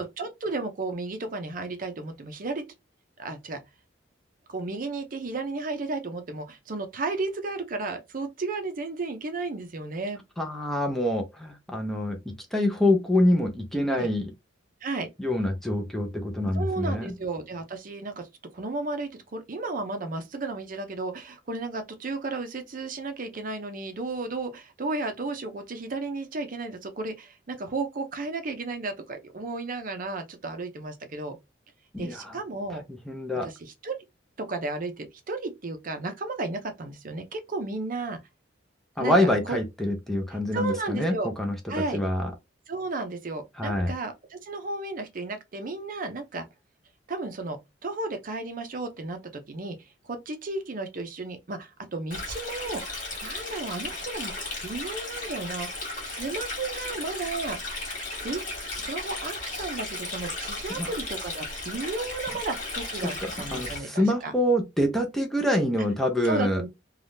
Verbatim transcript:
ちょっとでもこう右とかに入りたいと思っても左あ違うこう右に行って左に入りたいと思ってもその対立があるからそっち側に全然行けないんですよね。はあ、もうあの行きたい方向にも行けないはい。ような状況ってことなんですそうなんでね。すよ。で、私なんかちょっとこのまま歩いてて、これ今はまだまっすぐな道だけど、これなんか途中から右折しなきゃいけないのに、どうどうどうやどうしよう、こっち左に行っちゃいけないんだぞ、これなんか方向変えなきゃいけないんだとか思いながらちょっと歩いてましたけど、で、しいや、かも大変だ。私一人とかで歩いて一人っていうか仲間がいなかったんですよね。結構みんな、あ、なんワイワイ帰っだろうこてるっていう感じなんそうなんですかね、ですよ。他の人たはい。ちは。そうなんですよ。なんはい。か、私の方面の人いなくて、みんななんか、多分その、徒歩で帰りましょうってなった時に、こっち地域の人一緒に、ま、あと道も、なんだろう、あの人らも微妙なんだよな。砂浜がまだ、え、それもあったんだけど、その地ま、破りとかが微妙なまだ時だったんあのですよね、スマ確か。ホ出たてぐらいの多あ、そうだと分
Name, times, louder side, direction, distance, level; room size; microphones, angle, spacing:
voice 1, 0.0-2.6 3.2-3.6 4.5-10.2 13.9-14.1 14.8-15.1 16.5-18.3 18.5-31.4 32.0-32.8 33.4-33.9 34.4-38.2 39.0-39.6 40.5-41.3 41.7-42.0 42.7-46.5 47.1-52.8 53.2-54.3 54.6-57.6 58.2-58.4 58.8-64.3 66.2-66.7, right 3 dB, 45° right, 0.6 m, -33 dB
voice 2, 10.4-14.3 15.2-17.2 31.9-32.4 33.1-33.5 39.0-41.6 41.9-42.3 43.6-43.9 60.7-60.9 63.0-63.1 63.5-66.6, left 1 dB, ahead, 0.6 m, -26 dB
Stream, 52.1-63.8, left 2 dB, 45° left, 1.7 m, -35 dB
3.4 x 2.3 x 2.6 m
head